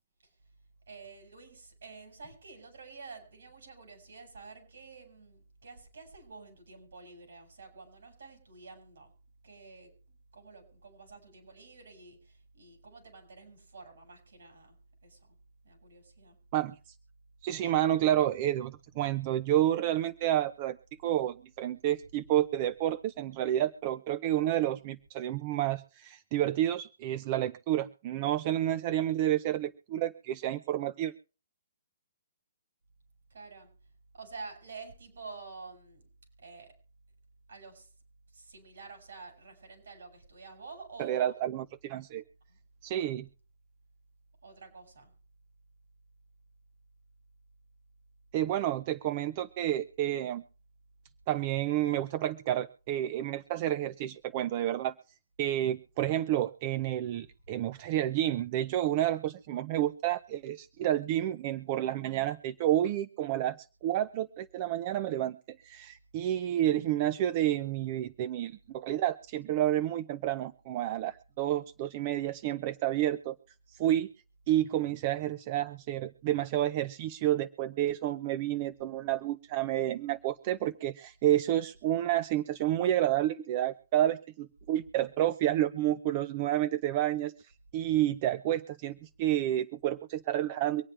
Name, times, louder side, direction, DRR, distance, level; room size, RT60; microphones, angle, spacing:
voice 1, 0.9-9.1 9.4-14.8 15.0-15.3 15.6-16.4 33.3-33.7 34.1-36.1 36.4-36.7 37.5-37.9 38.3-41.4 42.5-42.6 42.9-43.1 44.4-45.1, right 4 dB, 80° right, 3 dB, 6.2 m, -49 dB
voice 2, 17.4-20.8 21.0-31.1 41.0-42.2 42.8-43.2 48.3-50.4 51.3-54.9 55.4-73.4 73.7-74.1 74.5-87.3 87.7-90.9, right 12 dB, 35° right, 11 dB, 0.5 m, -30 dB
24.5 x 8.7 x 3.4 m, 0.39 s
hypercardioid pair, 155°, 0 cm